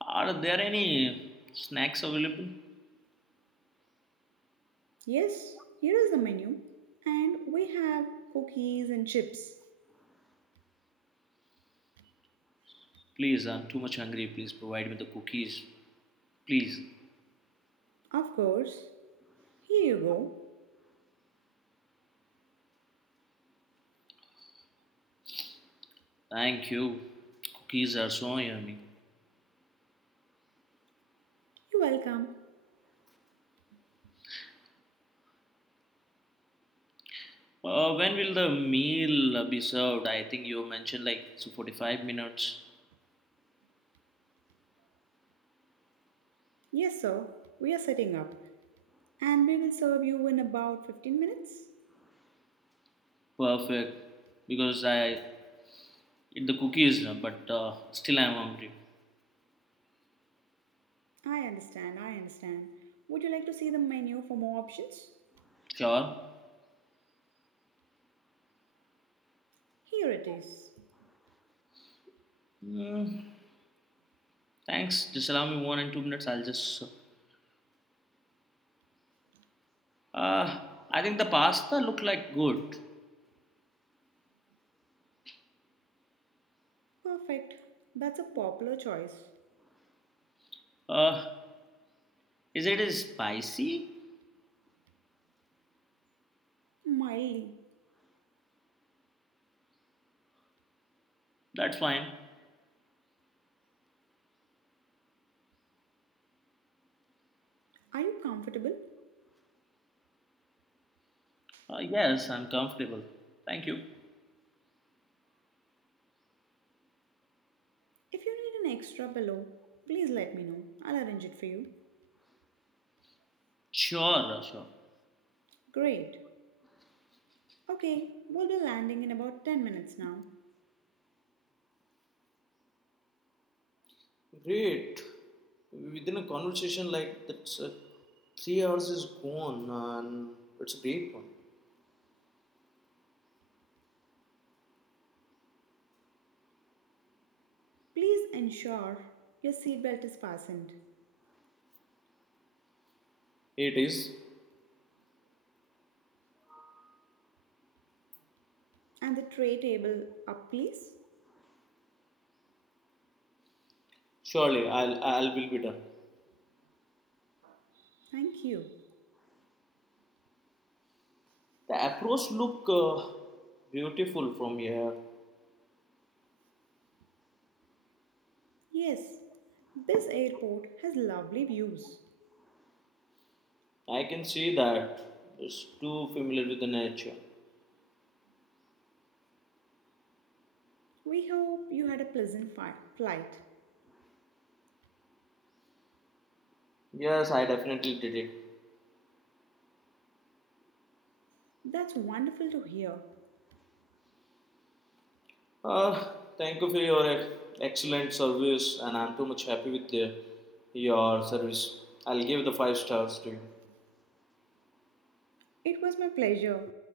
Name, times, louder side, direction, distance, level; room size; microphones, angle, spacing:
voice 1, 0.0-2.5 13.2-15.6 16.5-16.9 25.3-25.6 26.3-27.0 27.4-28.8 34.2-34.5 37.1-37.3 37.6-42.6 53.4-53.9 54.5-55.3 55.7-55.9 56.3-58.7 65.7-66.3 72.6-73.2 74.7-76.9 80.1-82.8 85.3-85.4 90.9-91.4 92.5-93.9 101.5-102.2 111.7-113.0 113.5-113.9 123.7-124.7 134.4-135.1 135.7-137.8 138.4-141.2 153.6-154.1 156.5-156.7 164.2-165.8 171.7-173.1 173.7-175.0 183.9-185.0 185.4-187.2 196.9-198.3 205.6-210.2 210.7-213.5, equal, ahead, 0.4 m, -31 dB
voice 2, 5.1-5.6 5.8-6.7 7.1-9.5 18.1-18.9 19.7-20.4 31.7-32.3 46.7-48.4 49.2-51.4 61.2-62.7 63.1-65.1 69.9-70.6 87.0-87.6 87.9-89.2 96.8-97.5 107.9-108.9 118.1-119.6 119.9-121.7 125.7-126.2 127.7-130.3 148.0-149.1 149.4-150.8 159.0-160.8 168.1-168.7 178.7-179.1 179.8-182.0 191.1-193.4 201.6-203.1 215.6-216.7, right 11 dB, 85° right, 0.4 m, -32 dB
6.7 x 4.1 x 6.6 m
supercardioid pair, 155°, 0 cm